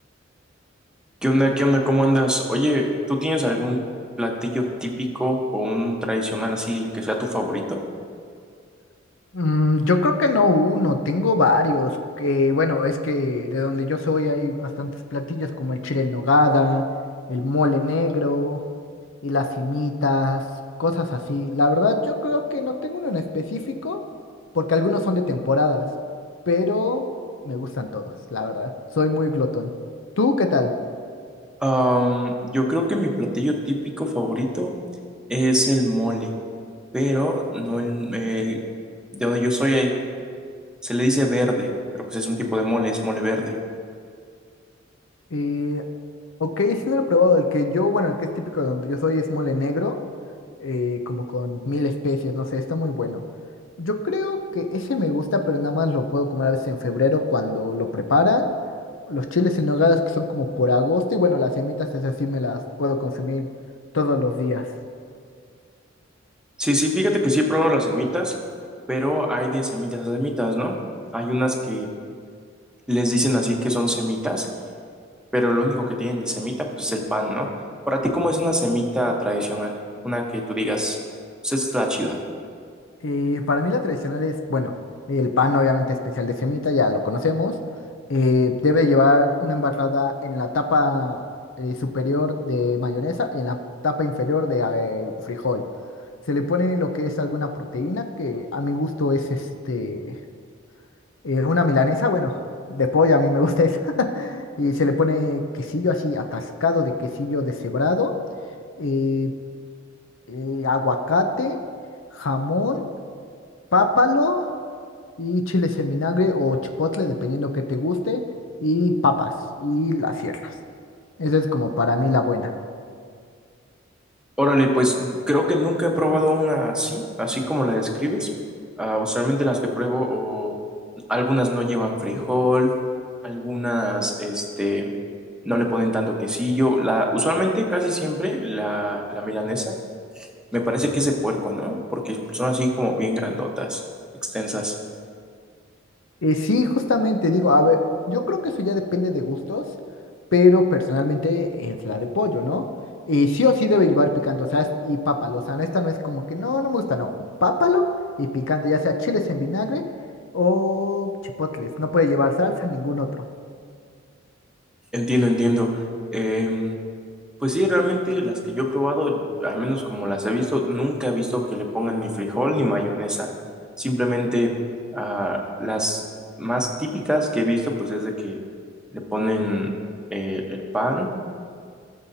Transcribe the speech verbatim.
¿Qué onda? ¿Qué onda? ¿Cómo andas? Oye, ¿tú tienes algún platillo típico o un tradicional así que sea tu favorito? Mm, yo creo que no uno, tengo varios, que bueno, es que de donde yo soy hay bastantes platillos como el chile en nogada, el mole negro y las simitas, cosas así. La verdad yo creo que no tengo uno en específico, porque algunos son de temporadas, pero me gustan todos, la verdad. Soy muy glotón. ¿Tú qué tal? Am, yo creo que mi platillo típico favorito es el mole, pero no en, eh, de donde yo soy eh, se le dice verde, pero pues es un tipo de mole, es mole verde. Eh, ok, sí lo he probado. El que yo, bueno, el que es típico de donde yo soy es mole negro, eh, como con mil especies, no sé, está muy bueno. Yo creo que ese me gusta, pero nada más lo puedo comer a veces en febrero cuando lo preparan. Los chiles en nogada que son como por agosto, y bueno, las semitas esas sí me las puedo consumir todos los días. Sí, sí, fíjate que sí he probado las semitas, pero hay de semitas a semitas, ¿no? Hay unas que les dicen así que son semitas, pero lo único que tienen de semita pues, es el pan, ¿no? Para ti, ¿cómo es una semita tradicional? Una que tú digas, pues esta es la chida. Eh, para mí la tradicional es, bueno, el pan obviamente especial de semita, ya lo conocemos. Eh, debe llevar una embarrada en la tapa eh, superior de mayonesa y en la tapa inferior de eh, frijol. Se le pone lo que es alguna proteína, que a mi gusto es este, eh, una milanesa, bueno, de pollo, a mí me gusta esa. Y se le pone quesillo así, atascado de quesillo deshebrado. eh, eh, Aguacate, jamón, pápalo y chiles en vinagre o chipotle, dependiendo que te guste, y papas y las cierras. Esa es como para mí la buena. Órale, pues creo que nunca he probado una así, así como la describes. Ah, usualmente las que pruebo, o algunas no llevan frijol, algunas este, no le ponen tanto quesillo. La, usualmente, casi siempre, la, la milanesa me parece que es de puerco, ¿no? Porque son así como bien grandotas, extensas. Eh, sí, justamente digo, a ver, yo creo que eso ya depende de gustos, pero personalmente es la de pollo, ¿no? Y sí o sí debe llevar picante, o sea, y pápalo, o sea, esta no es como que no, no me gusta, no, pápalo y picante, ya sea chiles en vinagre o chipotles, no puede llevar salsa ningún otro. Entiendo, entiendo. Em, pues sí, realmente las que yo he probado, al menos como las he visto, nunca he visto que le pongan ni frijol ni mayonesa. Simplemente ah, las más típicas que he visto, pues es de que le ponen eh, el pan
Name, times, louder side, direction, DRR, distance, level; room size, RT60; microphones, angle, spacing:
voice 1, 1.2-3.8 4.2-7.8 31.6-34.7 35.3-36.3 36.9-38.6 39.1-39.9 40.8-41.7 41.9-43.5 66.6-68.3 68.9-70.7 71.1-71.9 72.9-74.5 75.3-77.5 77.9-79.7 80.0-81.0 81.4-82.2 124.4-128.3 128.8-130.5 131.1-132.7 133.2-134.9 135.4-139.8 140.5-143.8 144.2-144.7 164.9-165.8 166.1-166.8 167.4-173.3 173.8-174.5 174.9-176.0 176.4-178.4 178.9-179.7 180.1-181.1, equal, 5° right, 0 dB, 1.0 m, -23 dB
voice 2, 9.3-16.8 17.3-18.6 19.2-20.4 20.8-24.0 24.5-25.9 26.5-27.0 27.4-28.7 29.0-29.7 30.2-30.7 45.3-45.8 46.4-50.0 50.6-53.2 53.8-58.5 59.1-63.5 63.9-64.7 83.0-84.7 85.1-87.6 88.1-91.3 91.6-93.6 93.8-95.6 96.3-100.1 101.2-102.4 102.7-108.1 108.8-109.3 110.3-111.6 112.1-112.8 113.7-114.5 115.2-118.2 118.6-119.3 119.6-120.5 121.2-122.5 146.2-147.8 148.1-149.7 150.3-152.7 153.1-157.1 157.4-157.8 158.2-159.8 160.3-163.2, left 3 dB, 70° left, 6 dB, 0.6 m, -22 dB
16.5 x 7.3 x 2.7 m, 2.2 s
head